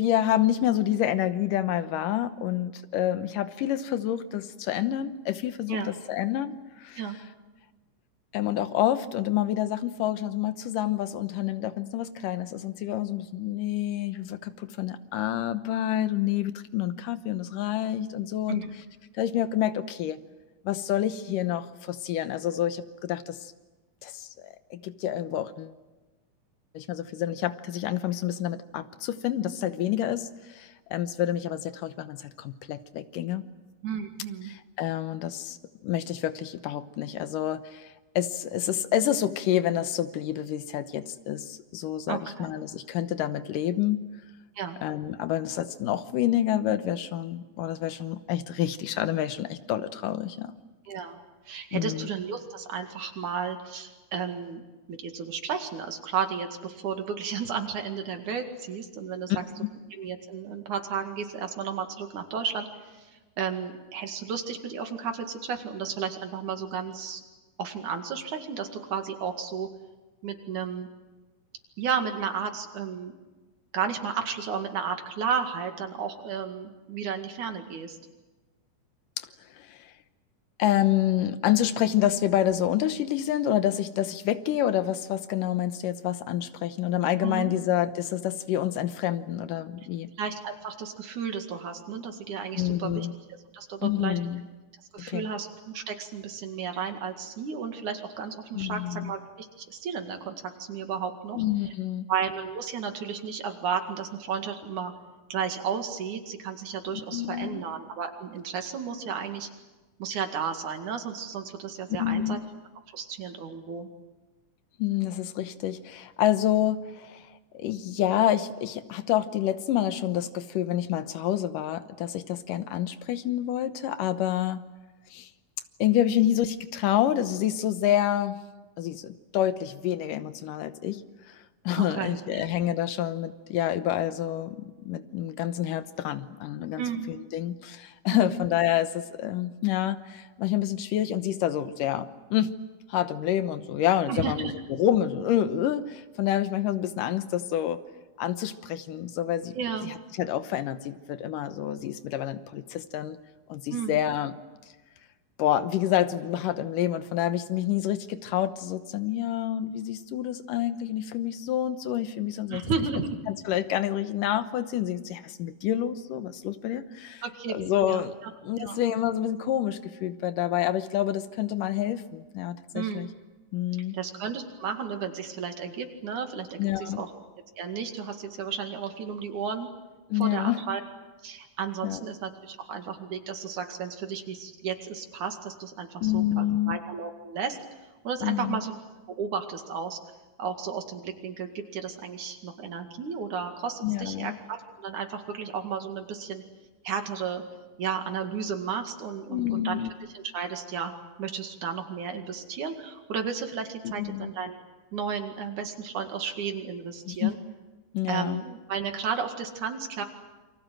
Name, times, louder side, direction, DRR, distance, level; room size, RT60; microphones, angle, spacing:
voice 1, 0.0-7.0 8.3-18.7 19.1-20.2 20.6-23.5 24.0-25.7 26.7-33.4 34.5-35.6 35.8-44.0 44.8-50.5 51.7-52.1 59.6-59.7 79.2-79.3 79.6-79.9 80.6-90.1 92.6-93.1 93.8-94.4 95.0-95.3 98.5-99.1 101.4-102.1 107.1-107.6 112.0-112.4 114.8-117.3 117.5-124.6 125.1-125.3 125.8-128.4 128.8-131.0 131.3-131.4 131.7-136.8 137.1-142.5 142.9-147.8 148.2-149.6 149.8-153.2 153.5-154.4 155.4-162.6 163.3-167.2 167.5-168.1 168.4-173.1 173.5-174.0 176.6-177.0 180.1-180.6 181.8-182.0 186.0-186.8 188.2-188.6 193.8-194.4 199.3-199.9 204.0-204.3 207.1-207.4 207.9-208.4, left 12 dB, 90° left, 11 dB, 2.7 m, -28 dB
voice 2, 33.8-34.5 42.1-42.5 44.6-44.8 50.9-51.2 51.5-54.6 54.9-59.3 59.9-63.1 63.4-67.2 67.6-69.7 70.2-70.9 71.8-73.1 73.7-78.0 87.2-87.5 90.2-93.1 93.5-94.2 94.9-101.4 102.1-104.9 105.3-109.5 110.0-112.4 112.9-113.9 131.8-132.5 136.8-137.1 138.1-138.4 144.0-144.5 149.5-149.9 153.7-154.0 162.5-163.2 167.2-167.5 167.8-168.0 168.6-168.8 172.7-173.1 173.9-177.1 177.6-179.7 180.1-180.8 181.2-187.6 188.0-188.7 189.2-190.0 190.4-196.4 196.8-197.4 197.8-199.8 200.1-200.9 201.2-204.5 204.9-207.4 208.1-210.0, right 6 dB, 70° right, 5 dB, 3.5 m, -33 dB
28.5 x 25.0 x 7.7 m, 1.2 s
omnidirectional pair, 3.7 m